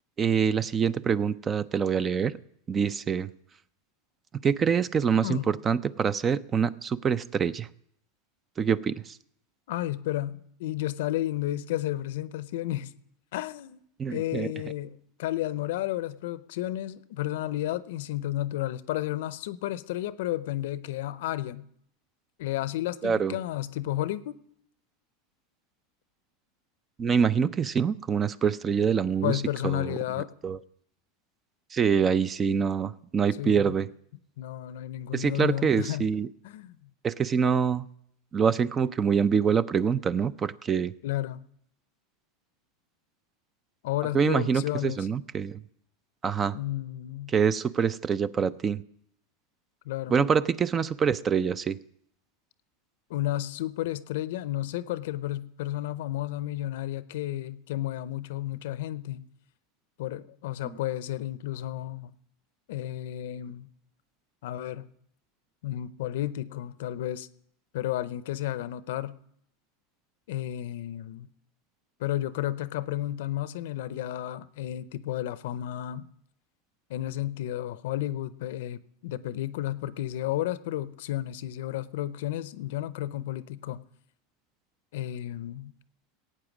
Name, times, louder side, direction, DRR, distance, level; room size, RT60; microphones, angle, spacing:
voice 1, 0.2-2.4 2.7-3.3 4.4-7.7 8.6-9.2 14.0-14.5 23.0-23.4 27.0-30.0 30.4-30.6 31.7-33.9 35.1-36.3 37.0-37.9 38.3-40.9 44.1-45.6 46.2-46.6 47.3-48.8 50.1-51.8 60.6-60.8, right 6 dB, 25° right, 18 dB, 0.5 m, -25 dB
voice 2, 9.7-12.9 13.3-13.8 14.1-21.7 22.4-24.4 29.2-30.3 33.4-33.8 34.4-36.1 36.4-36.9 41.0-41.4 43.8-45.1 46.5-47.3 49.9-50.2 53.1-59.3 60.0-62.1 62.7-63.7 64.4-64.9 65.6-67.3 67.7-69.2 70.3-71.3 72.0-76.1 76.9-83.8 84.9-85.7, left 14 dB, 75° left, 16 dB, 0.6 m, -32 dB
16.5 x 8.8 x 6.1 m, 0.72 s
supercardioid pair, 120°, 0 cm